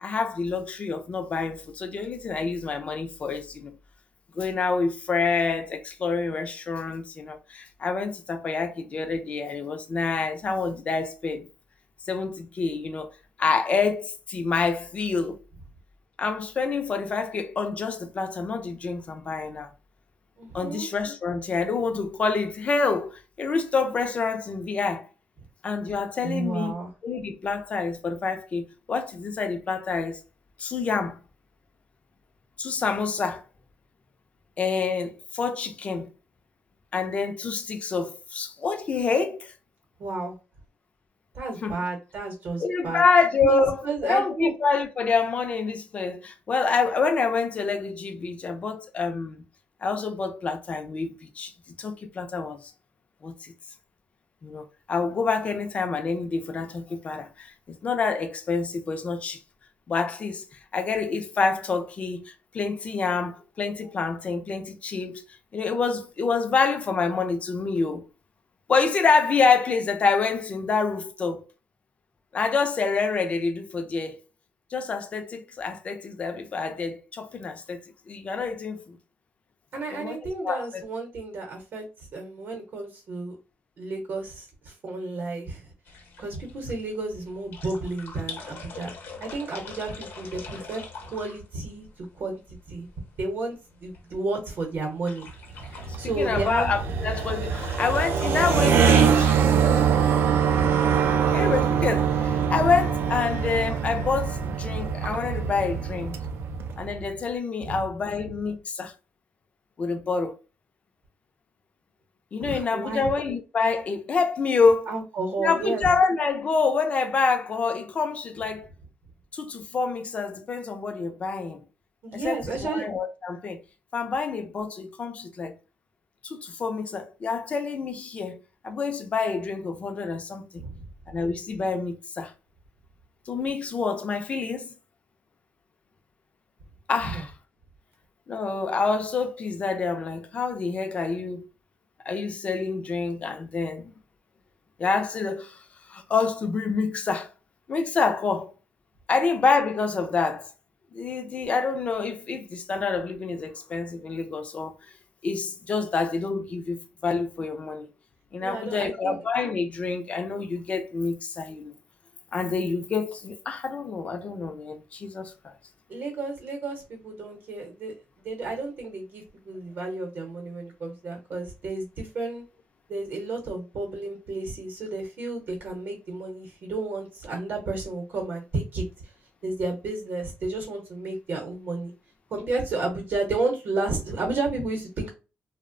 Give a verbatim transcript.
I have the luxury of not buying food. So the only thing I use my money for is, you know, going out with friends, exploring restaurants, you know. I went to Tapayaki the other day and it was nice. How much did I spend? seventy k, you know. I ate till my fill. I'm spending forty-five k on just the platter, not the drinks I'm buying now. On this restaurant here, I don't want to call it hell. A rooftop restaurant in V I. And you are telling me Wow. only the platter is forty-five k. What is inside the platter is two yam, two samosa, and four chicken, and then two sticks of what the heck? Wow. That's bad. That's just It's bad. bad, Please, yo. because They I don't give value for their money in this place. Well, I when I went to Leguchi Beach, I bought um I also bought platter in Wave Beach. The turkey platter was worth it. You know, I will go back anytime and any day for that turkey platter. It's not that expensive, but it's not cheap. But at least I get to eat five turkey, plenty yam, plenty plantain, plenty chips. You know, it was it was value for my money to me, oh. But you see that V I place that I went to in that rooftop. I just serere they dey do for there. Just aesthetics, aesthetics that people are there chopping aesthetics. You're not eating food. and I Your and I money is think for that's aesthetics. one thing that affects um when it comes to Lagos fun life. Because people say Lagos is more bubbling than Abuja. I think Abuja people they prefer quality to quantity. They want the, the what for their money. Speaking So they about have Abuja, that's what I went in that way. Anyway, speaking, I went and um, I bought drink. I wanted to buy a drink, and then they're telling me I'll buy mixer with a bottle. You know, in Abuja, why when you buy a help me, oh, in alcohol. Abuja, Yes. when I go, when I buy alcohol, it comes with like two to four mixers, depends on what you're buying. Except Yes, it's wine actually. or champagne. If I'm buying a bottle, it comes with like two to four mixer. You are telling me here, I'm going to buy a drink of one hundred or something, and I will still buy a mixer. To mix what? My feelings? Ah, no, I was so pissed that day. I'm like, how the heck are you are you selling drink and then you're asking us to bring mixer? Mixer call. I didn't buy because of that. The, the I don't know if, if the standard of living is expensive in Lagos or it's just that they don't give you value for your money. In Yeah, no, Abuja, I if you're think buying a drink, I know you get mixer, you know, and then you get I don't know, I don't know, man. Jesus Christ. Lagos Lagos people don't care. They, they I don't think they give people the value of their money when it comes to that because there's different there's a lot of bubbling places so they feel they can make the money. If you don't want another person will come and take it. It's their business. They just want to make their own money. Compared to Abuja, they want to last. Abuja people used to take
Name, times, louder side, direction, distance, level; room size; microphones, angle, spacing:
voice 1, 0.0-3.7 4.3-11.5 12.1-13.1 13.4-15.4 16.2-19.7 20.5-25.1 25.6-26.8 27.0-30.2 30.6-31.2 32.6-33.4 34.6-36.1 36.9-39.5 41.6-41.8 42.6-43.8 44.0-49.4 49.8-51.5 51.8-52.7 53.2-53.5 54.4-59.4 59.9-60.4 60.7-65.2 65.5-68.1 68.7-71.5 72.3-74.2 74.7-77.8 78.1-79.0 79.9-80.8 96.1-99.3 99.6-99.9 100.5-106.2 106.8-108.9 109.8-110.4 112.3-114.9 115.4-118.7 119.3-121.6 122.2-123.6 123.9-125.5 126.2-130.6 131.1-132.3 133.3-134.7 136.9-137.3 138.3-141.5 142.1-143.9 144.8-145.6 145.9-147.3 147.7-148.5 149.1-150.5 150.9-154.7 155.2-157.9 158.3-161.7 162.3-165.5, left 4 dB, 35° left, 0.4 m, -27 dB
voice 2, 20.4-20.9 26.2-26.9 40.0-40.3 41.3-43.0 43.4-44.5 79.7-81.8 82.1-83.4 83.8-85.7 86.2-88.9 89.2-92.9 93.2-95.3 96.0-96.9 107.6-107.8 112.4-113.1 114.9-115.9 122.0-122.9 130.6-130.7 137.0-137.2 158.4-159.2 165.9-172.4 172.9-178.9 179.4-181.9 182.3-185.1, right 3 dB, 55° right, 0.7 m, -32 dB
sound 1, 85.8-99.5, left 4 dB, 70° left, 0.7 m, -45 dB
sound 2, 95.5-107.1, right 7 dB, 70° right, 0.4 m, -23 dB
2.8 x 2.0 x 2.4 m
cardioid pair, 160°, 4 cm